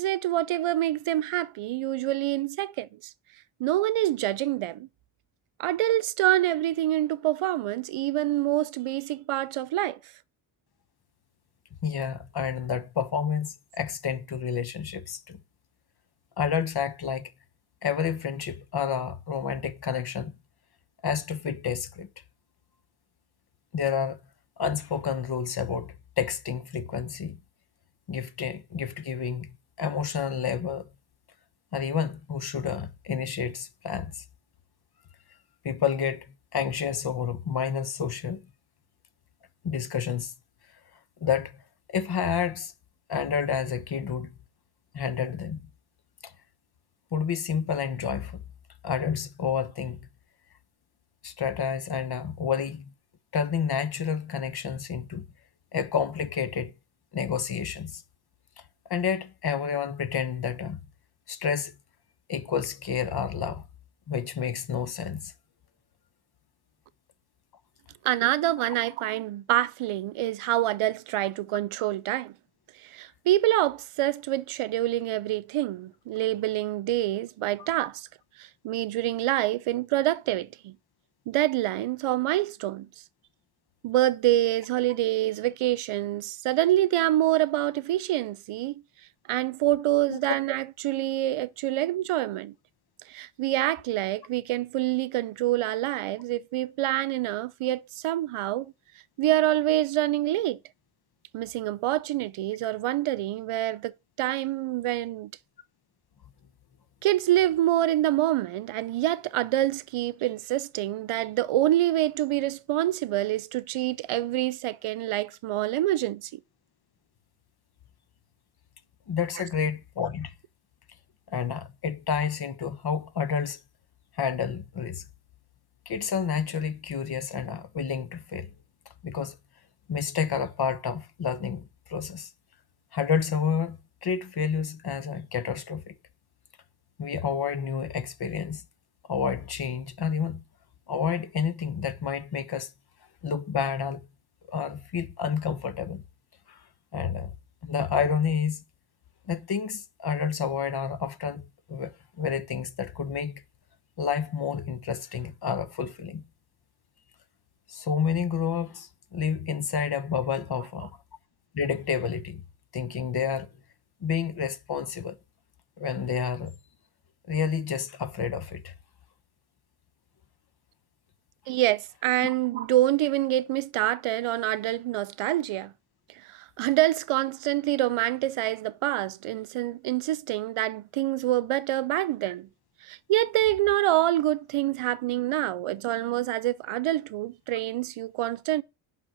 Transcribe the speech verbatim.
it whatever makes them happy, usually in seconds. No one is judging them. Adults turn everything into performance, even most basic parts of life. Yeah, and that performance extend to relationships too. Adults act like every friendship or a romantic connection has to fit a script. There are unspoken rules about texting frequency, gift, gift giving, emotional labor, or even who should uh, initiate plans. People get anxious over minor social discussions that if I had s- handled as a kid would handle them would be simple and joyful. Adults overthink, strategize, and uh, worry, turning natural connections into a complicated negotiations. And yet, everyone pretend that uh, stress equals care or love, which makes no sense. Another one I find baffling is how adults try to control time. People are obsessed with scheduling everything, labeling days by task, measuring life in productivity, deadlines or milestones. Birthdays, holidays, vacations, suddenly they are more about efficiency and photos than actually actual enjoyment. We act like we can fully control our lives if we plan enough, yet somehow we are always running late, missing opportunities or wondering where the time went. Kids live more in the moment, and yet adults keep insisting that the only way to be responsible is to treat every second like small emergency. That's a great point, and uh, it ties into how adults handle risk. Kids are naturally curious and are willing to fail because mistakes are a part of learning process. Adults, however, treat failures as a catastrophic. We avoid new experience, avoid change, or even avoid anything that might make us look bad or, or feel uncomfortable. And uh, the irony is, the things adults avoid are often ve- very things that could make life more interesting or fulfilling. So many grown-ups live inside a bubble of uh, predictability, thinking they are being responsible when they are really just afraid of it. Yes, and don't even get me started on adult nostalgia. Adults constantly romanticize the past, insin- insisting that things were better back then. Yet they ignore all good things happening now. It's almost as if adulthood trains you constantly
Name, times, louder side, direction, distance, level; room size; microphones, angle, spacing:
voice 1, 0.0-2.9 3.6-4.9 5.6-10.0 68.0-72.3 72.8-78.1 78.4-80.8 81.3-82.9 83.8-88.8 89.3-92.5 93.1-98.7 99.2-100.6 101.3-103.9 104.2-105.3 107.0-116.4 171.5-175.7 176.2-182.5 182.8-188.6, right 15 dB, 80° right, 0.7 m, -26 dB
voice 2, 11.8-15.4 16.4-17.3 17.8-20.4 21.0-22.1 23.7-24.2 24.6-27.4 28.1-29.5 29.8-30.9 31.7-34.2 35.6-36.3 36.5-38.4 39.6-40.3 41.2-41.6 41.9-42.7 43.1-44.3 44.9-45.7 46.2-46.3 47.1-48.4 48.8-50.0 51.2-52.8 53.3-55.3 55.7-56.7 57.1-58.0 58.9-60.8 61.3-61.7 62.3-63.6 64.1-65.3 90.1-90.4 119.1-120.3 121.3-123.6 124.2-125.0 125.9-128.5 129.0-129.4 129.9-132.3 132.9-135.9 137.0-138.6 139.1-140.4 140.9-142.7 143.2-144.0 144.5-146.0 146.5-146.6 146.9-147.3 147.6-148.6 149.3-153.4 154.0-156.2 157.7-160.9 161.5-162.4 162.7-163.5 164.0-165.2 165.8-166.5 167.3-168.7 172.2-172.3, left 7 dB, 50° left, 1.1 m, -29 dB
9.0 x 5.8 x 6.0 m
wide cardioid pair, 145°, 50 cm